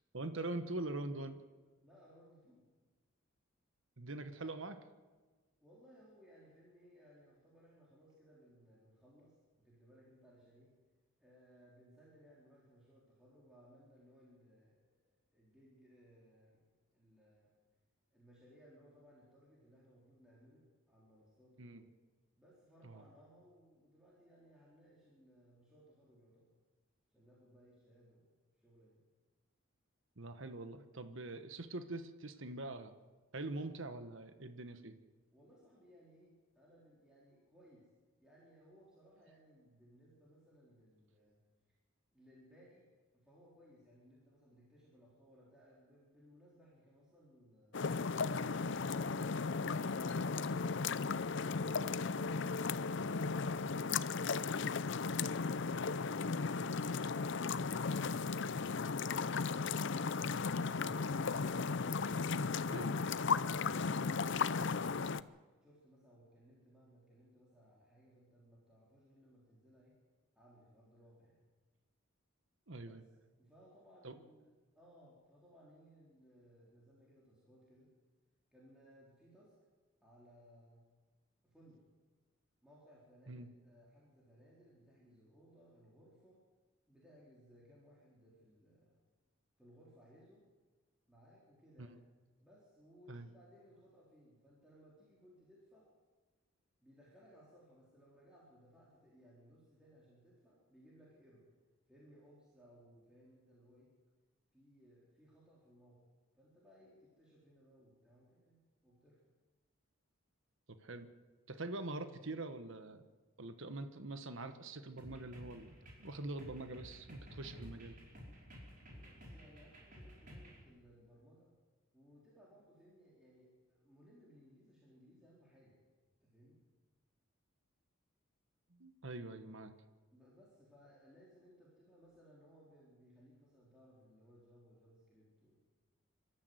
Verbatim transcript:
هو انت راوند اتنين ولا راوند واحد؟ لا راوند اتنين. الدنيا كانت حلوه معاك؟ والله هو يعني فاهمني ايه، يعني يعتبر احنا خلاص كده بن بنخلص، واخد لي بالك انت علشان ايه. آه بنسلم يعني دلوقتي مشروع التخرج، وعملنا اللي هو ال- البيج آه ال- المشاريع اللي هو طبعا التارجت اللي احنا المفروض نعمله على المنصات وكده. امم. بس اه. فرفعناها، ودلوقتي يعني هنناقش ال- مشروع التخرج يعتبر، عشان ناخد بقى ايه الشهادة والشغلة دي. لا حلو والله. طب السوفت وير تيستنج بقى حلو ممتع ولا ايه الدنيا فيه؟ والله صاحبي يعني ايه، انا بن يعني كويس، يعني هو بصراحة يعني بالنسبة مثلا لل للباقي، فهو كويس يعني اللي انت مثلا بتكتشف الاخطاء ولا بتاع. ب- بالمناسبة احنا كان اصلا شفت مثلا او اتكلمت، مهما اتكلمت مثلا على حاجة، فانت ما بتعرفهاش غير لما بتنزلها ايه، عملي في ارض الواقع يعني. ايوه ايوه. بس فطبعا طب ال... اه فطبعا ايه ال- نزلنا كده تاسكات كده. كان في تاسك على فندق، موقع فنادق، امم. آه، حجز فنادق، بتحجز الأوضة الغرفة، بتحجز كام واحد في ال- في الغرفة عايزهم معاك وكده يعني. امم. بس ايوه. وشوف بعدين الخطأ فين، فانت لما بتيجي كنت تدفع بيدخلك على الصفحة، بس لو رجعت ودفعت ت- يعني دوست تاني عشان تدفع بيجيب لك ايرور، فاهمني، اوبس، او فاهم انت اللي هو ايه، في في خطأ في الموقع. فانت بقى ايه بتكتشف هنا بقى وبتاع وكده يعني، وبترفع. طب حلو. بتحتاج بقى مهارات كتيره ولا ولا بتبقى ما انت مثلا عارف اساسيات البرمجه اللي هو ال- واخد لغه برمجه بس ممكن تخش في المجال؟ بص يعني اهم حاجه بس لغه ال- البرمجه، وتبقى برضو فاهمني يعني ملم بالانجليزي، عشان الانجليزي اهم حاجه، انت فاهمني. ايوه ايوه معاك. ب- بس فلازم انت بتبقى مثلا ان هو بي- بيخليك مثلا تعرف اللي هو الجافا والجافا سكريبت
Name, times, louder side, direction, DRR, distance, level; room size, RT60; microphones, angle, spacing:
voice 1, 0.1-1.4 4.0-4.8 21.6-21.8 22.8-23.0 30.2-32.9 33.3-34.9 62.7-62.9 72.7-73.0 74.0-74.1 83.3-83.5 91.8-91.9 93.1-93.2 110.8-111.1 111.5-113.0 113.4-118.0 128.7-129.7, right 2 dB, 60° right, 9 dB, 1.3 m, -44 dB
voice 2, 1.8-2.7 5.6-10.7 11.2-16.6 16.9-17.5 18.1-21.9 22.4-26.5 27.1-29.0 35.3-37.9 38.2-41.4 42.1-42.9 43.1-49.7 65.6-70.0 70.3-71.5 72.8-73.0 73.4-74.5 74.7-77.9 78.5-79.5 80.0-80.8 81.4-81.8 82.6-86.4 86.9-89.0 89.6-90.4 91.1-92.0 92.4-95.9 96.8-101.5 101.9-103.9 104.5-106.0 106.3-109.2 118.9-121.5 121.9-125.8 126.2-126.6 130.1-135.6, equal, 5° right, -6 dB, 4.0 m, -63 dB
sound 1, 47.7-65.2, left 4 dB, 55° left, 0.5 m, -35 dB
sound 2, 115.0-120.6, equal, 40° right, 5.1 m, -54 dB
25.5 x 13.5 x 8.1 m, 1.3 s
head